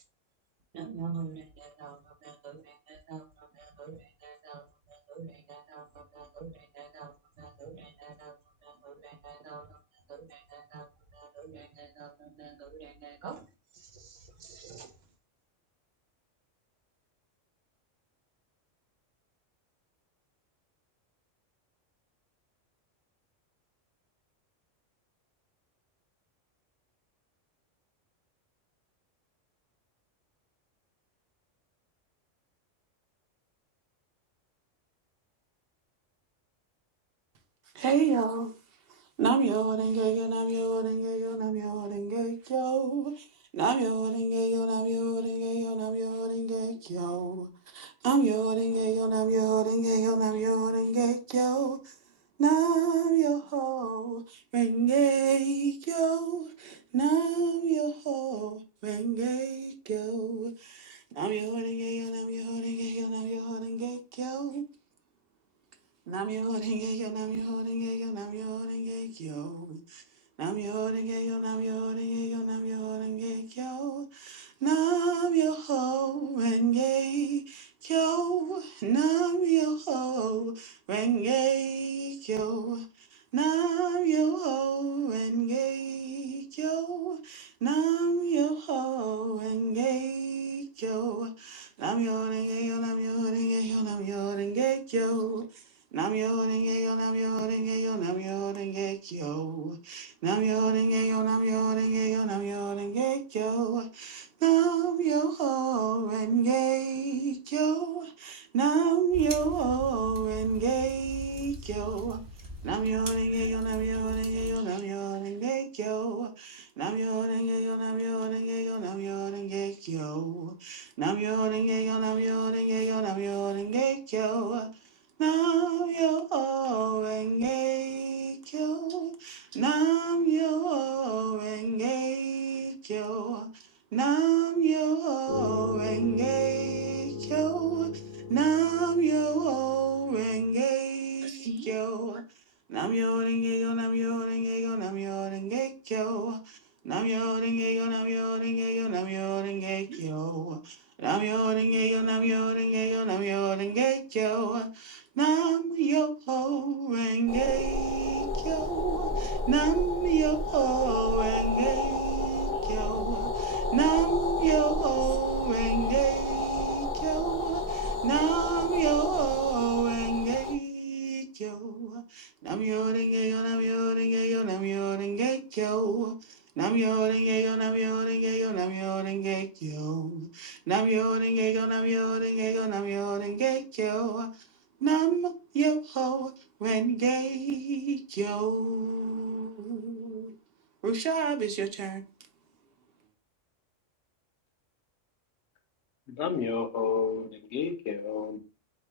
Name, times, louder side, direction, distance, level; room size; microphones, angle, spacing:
voice 1, 0.7-2.6 2.9-3.2 3.6-4.6 5.1-7.1 7.4-8.4 8.6-9.7 10.1-10.9 11.1-13.4 13.9-14.1 14.4-14.9, right 6 dB, 80° right, 1.1 m, -45 dB
voice 2, 37.7-38.5 39.2-43.2 43.5-47.5 47.7-51.9 52.4-64.7 66.1-70.0 70.4-82.9 83.3-95.5 95.9-112.2 112.6-124.7 125.2-133.6 133.9-138.0 138.3-142.2 142.7-146.6 146.8-184.3 184.8-186.3 186.6-190.3 190.8-192.0, right 5 dB, 60° right, 0.7 m, -28 dB
sound 1, 109.1-114.5, left 1 dB, 30° right, 1.0 m, -41 dB
sound 2, 135.3-140.5, left 6 dB, 85° left, 1.1 m, -36 dB
sound 3, 157.3-170.6, left 2 dB, 15° left, 0.5 m, -31 dB
voice 3, 196.1-198.4, left 6 dB, 65° left, 0.9 m, -30 dB
3.3 x 2.9 x 4.5 m
omnidirectional pair, 1.3 m